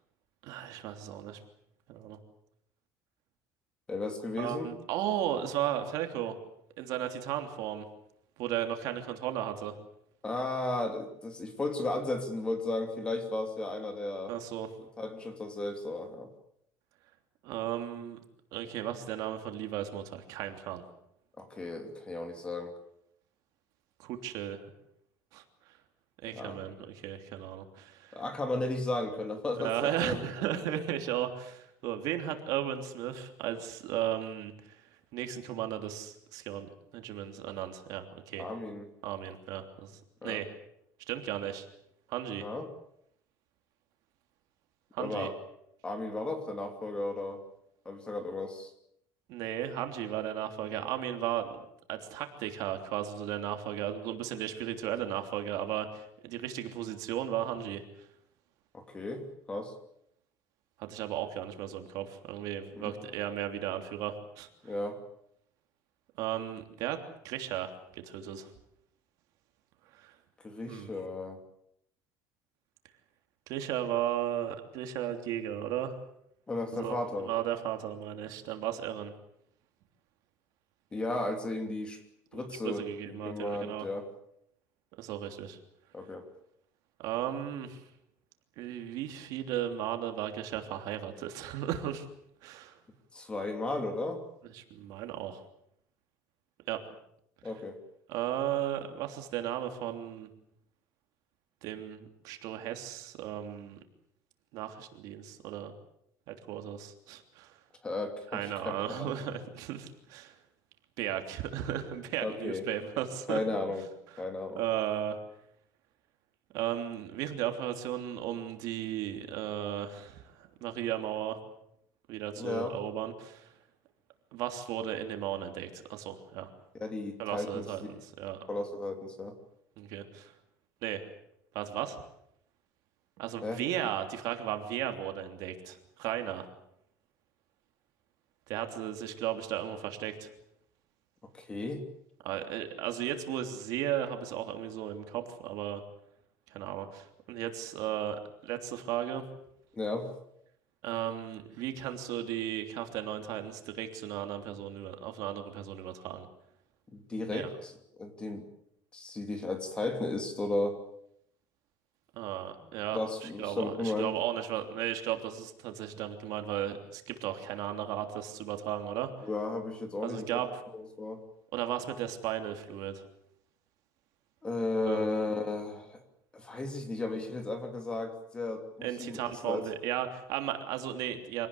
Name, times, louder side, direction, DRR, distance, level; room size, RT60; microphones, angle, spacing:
voice 1, 0.4-1.4 1.9-2.2 4.4-6.4 6.8-7.8 8.4-9.7 14.3-14.7 17.4-18.2 18.5-20.8 24.0-24.7 25.3-25.4 26.2-26.8 27.0-28.2 29.6-34.8 35.1-38.5 39.0-40.5 41.1-41.7 42.1-42.5 44.9-45.3 49.3-51.6 51.9-57.8 60.8-64.5 66.2-68.5 69.9-70.1 70.7-70.9 73.5-75.9 76.7-79.1 82.3-83.8 85.0-85.6 87.0-87.8 88.6-92.1 92.4-92.8 94.5-95.4 96.7-96.8 98.1-100.3 101.6-103.8 104.5-105.7 106.3-107.5 108.3-110.3 111.0-113.4 114.6-115.2 116.5-121.4 122.1-123.5 124.3-126.5 127.2-128.4 129.8-130.3 130.8-131.0 131.5-132.0 133.2-136.5 138.5-140.3 142.2-145.8 146.5-149.2 150.8-156.3 157.3-157.5 162.1-169.3 170.0-170.5 171.5-173.0 174.8-175.1 178.8-181.5, right 11 dB, 70° right, 6 dB, 3.2 m, -35 dB
voice 2, 3.9-4.7 10.2-14.3 15.0-16.3 21.4-22.7 26.3-26.6 28.1-30.3 38.4-38.9 40.2-40.4 42.4-42.7 45.0-45.4 45.8-47.4 47.8-48.7 58.7-59.7 62.8-62.9 64.6-65.0 70.4-71.4 76.5-77.3 80.9-82.0 82.3-84.1 85.9-86.3 93.1-94.2 97.4-97.8 107.8-109.1 112.2-112.6 113.3-113.8 114.2-114.6 122.4-122.7 126.7-127.7 128.5-129.3 133.4-133.6 141.3-141.8 149.7-150.1 156.9-157.7 158.0-158.5 158.9-160.8 162.9-164.1 169.2-170.4 170.7-171.2 174.4-176.0 176.3-179.7, left 2 dB, 15° left, 6 dB, 3.0 m, -34 dB
26.0 x 18.5 x 8.4 m, 0.74 s
cardioid pair, 165°, 6 cm